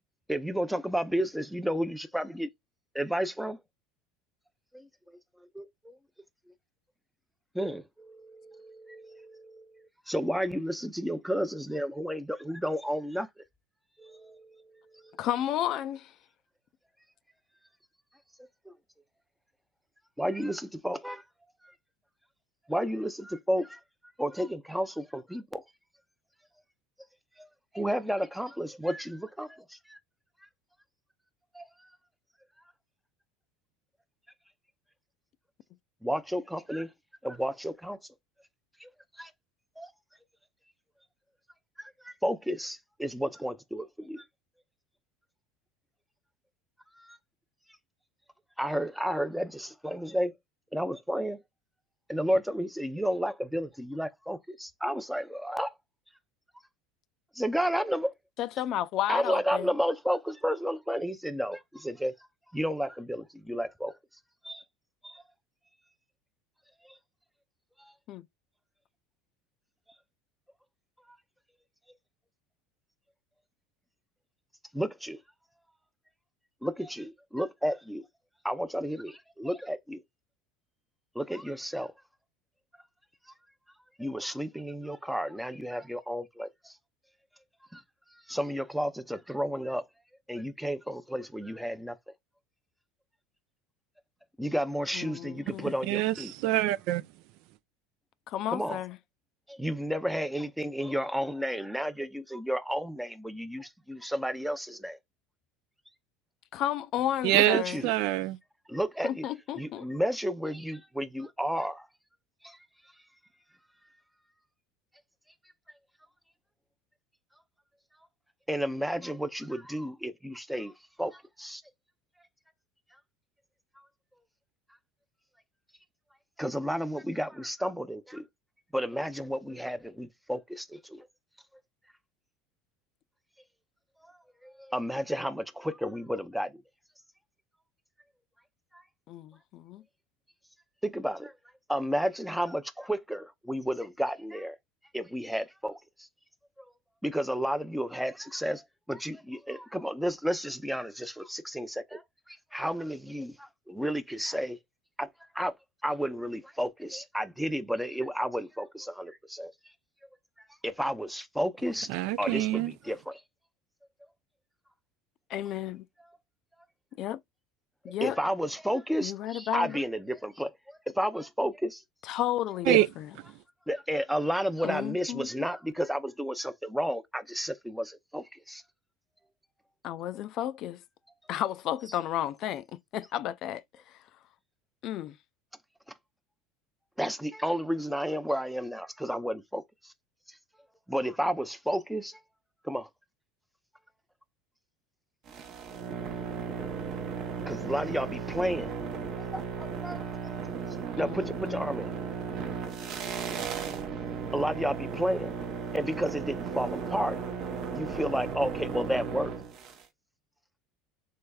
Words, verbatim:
If you're going to talk about business, you know who you should probably get advice from? Hmm. So why are you listening to your cousins them who ain't who don't own nothing? Come on. Why you listen to folks? Why you listen to folks or taking counsel from people who have not accomplished what you've accomplished? Watch your company and watch your counsel. Focus is what's going to do it for you. I heard I heard that just as plain as day, and I was praying, and the Lord told me, he said, you don't lack ability, you lack focus. I was like, ah. I said, God, I'm the Shut your mouth wide I was like, I'm the most focused person on the planet. He said, no. He said, Jay, you don't lack ability, you lack focus. Hmm. Look at you. Look at you. Look at you. I want y'all to hear me. Look at you. Look at yourself. You were sleeping in your car. Now you have your own place. Some of your closets are throwing up, and you came from a place where you had nothing. You got more shoes than you can put on your Yes, feet. sir. Come on, Come on. sir. You've never had anything in your own name. Now you're using your own name where you used to use somebody else's name. Come on, Look at Yes, you. sir. Look at you. You measure where you where you are. And imagine what you would do if you stayed focused. Because a lot of what we got, we stumbled into. But imagine what we have if we focused into it. Imagine how much quicker we would have gotten there. Mm-hmm. Think about it. Imagine how much quicker we would have gotten there if we had focus. Because a lot of you have had success, but you, you come on, this, let's just be honest just for sixteen seconds. How many of you really could say, I, I, I wouldn't really focus. I did it, but it, I wouldn't focus one hundred percent. If I was focused, I oh, this would be can. different. Amen. Yep. If Yep. I was focused, You're right about I'd be it. in a different place. If I was focused, Totally Hey, different. the- and a lot of what I missed Mm-hmm. was not because I was doing something wrong. I just simply wasn't focused. I wasn't focused. I was focused on the wrong thing. How about that? Mm. That's the only reason I am where I am now. It's because I wasn't focused. But if I was focused, come on. Because a lot of y'all be playing. Now put your, put your arm in. A lot of y'all be playing. And because it didn't fall apart, you feel like, okay, well, that worked.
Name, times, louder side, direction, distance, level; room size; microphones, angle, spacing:
voice 1, 0.3-2.5 2.9-3.6 4.7-4.9 5.5-5.9 7.6-13.3 14.0-15.2 18.7-18.8 20.2-21.2 22.7-23.8 24.2-25.6 27.4-27.5 27.7-30.0 31.5-31.6 36.0-36.9 37.2-38.0 38.8-38.9 39.2-39.3 39.8-39.9 42.0-44.2 47.0-47.2 48.6-50.3 50.7-51.4 52.1-55.7 57.3-58.1 59.1-62.1 62.5-63.9 64.4-64.6 65.0-65.2 66.9-67.0 74.7-75.2 76.6-78.0 78.4-80.0 81.1-81.9 84.0-86.7 87.7-87.8 88.3-89.8 90.3-92.0 94.4-96.3 98.5-98.8 99.5-105.0 107.3-107.9 108.7-109.3 109.6-111.9 112.4-112.6 118.5-120.7 121.0-121.6 126.4-128.3 128.7-131.1 134.4-136.6 138.7-138.8 140.8-141.3 141.7-144.5 144.9-146.1 146.6-146.7 147.0-152.0 152.5-154.6 155.0-155.1 155.3-155.5 155.8-159.5 160.6-161.9 162.2-163.0 168.0-171.8 172.7-172.8 173.7-178.6 187.0-189.9 190.9-192.2 192.6-192.9 197.5-198.7 199.2-200.4 201.0-201.9 204.3-205.3 205.7-207.2 207.7-209.3, equal, ahead, 0.5 m, -32 dB
voice 2, 15.2-16.1 58.4-59.7 68.1-68.3 94.9-95.7 98.3-99.0 106.5-107.8 109.0-109.9 139.1-139.8 165.3-165.9 167.0-167.2 167.9-168.2 169.0-169.8 172.0-173.1 174.6-175.3 179.8-180.8 181.3-184.0 184.8-185.2 201.0-201.6, left 12 dB, 55° left, 0.3 m, -32 dB
voice 3, 95.8-97.0 107.2-108.4 161.9-162.7 172.7-172.9, right 15 dB, 65° right, 0.3 m, -25 dB
sound 1, 195.3-209.8, right 6 dB, 50° right, 0.8 m, -35 dB
3.3 x 3.1 x 2.2 m
supercardioid pair, 105°, 0 cm